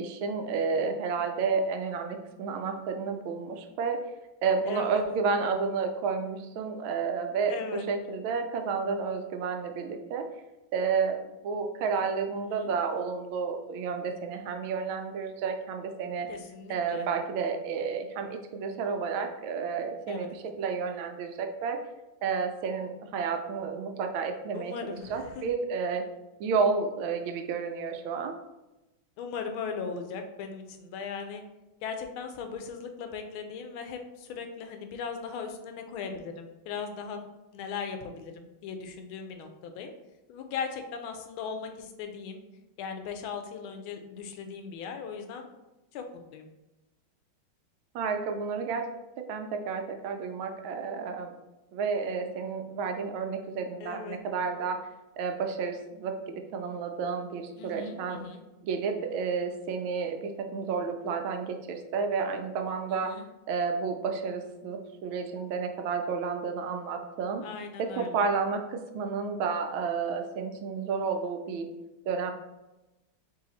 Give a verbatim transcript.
İşin, eee, herhâlde en önemli kısmını, anahtarını bulmuş ve, eee, buna Evet. öz güven adını koymuşsun, eee, ve bu Evet. şekilde kazandığın öz güvenle birlikte, eee, bu kararlarında da olumlu yönde seni hem yönlendirecek hem de seni, eee, Kesinlikle. belki de, eee, hem içgüdüsel olarak, eee, seni bir Evet. şekilde yönlendirecek ve, eee, senin hayatını mutlaka etkilemeye Umarım. çalışacak bir, eee, yol, eee, gibi görünüyor şu an. Umarım öyle olacak benim için de. Yani, gerçekten sabırsızlıkla beklediğim ve hep sürekli, hani, biraz daha üstüne ne koyabilirim, biraz daha neler yapabilirim diye düşündüğüm bir noktadayım. Bu gerçekten aslında olmak istediğim, yani, beş altı yıl önce düşlediğim bir yer. O yüzden çok mutluyum. Harika, bunları gerçekten tekrar tekrar duymak, eee, ve, eee, senin verdiğin örnek üzerinden ne Evet. kadar da, eee, başarısızlık gibi tanımladığın bir Hı hı. Hı süreçten hı. gelip, eee, seni birtakım zorluklardan geçirse ve aynı Hı zamanda, hı. eee, bu başarısızlık sürecinde ne kadar zorlandığını anlattığın Aynen ve öyle. toparlanma kısmının da, eee, senin için zor olduğu bir dönem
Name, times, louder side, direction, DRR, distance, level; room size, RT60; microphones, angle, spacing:
voice 1, 0.0-4.0 4.4-10.3 10.7-16.3 16.7-21.8 22.2-26.1 26.4-28.4 47.9-48.9 49.3-51.3 51.7-54.8 55.2-58.2 58.6-63.2 63.5-67.4 67.8-71.7 72.1-72.3, right 5 dB, 85° right, 5 dB, 1.4 m, -31 dB
voice 2, 4.7-5.0 7.5-7.8 12.4-12.7 16.3-17.1 20.1-20.3 24.5-25.5 29.2-31.4 31.8-37.3 37.5-39.9 40.3-42.4 42.8-45.5 45.9-46.5 53.8-54.2 57.6-58.4 62.9-63.3 67.4-68.2, left 6 dB, 90° left, 6 dB, 1.4 m, -38 dB
4.1 x 2.8 x 4.0 m, 1.0 s
omnidirectional pair, 2.2 m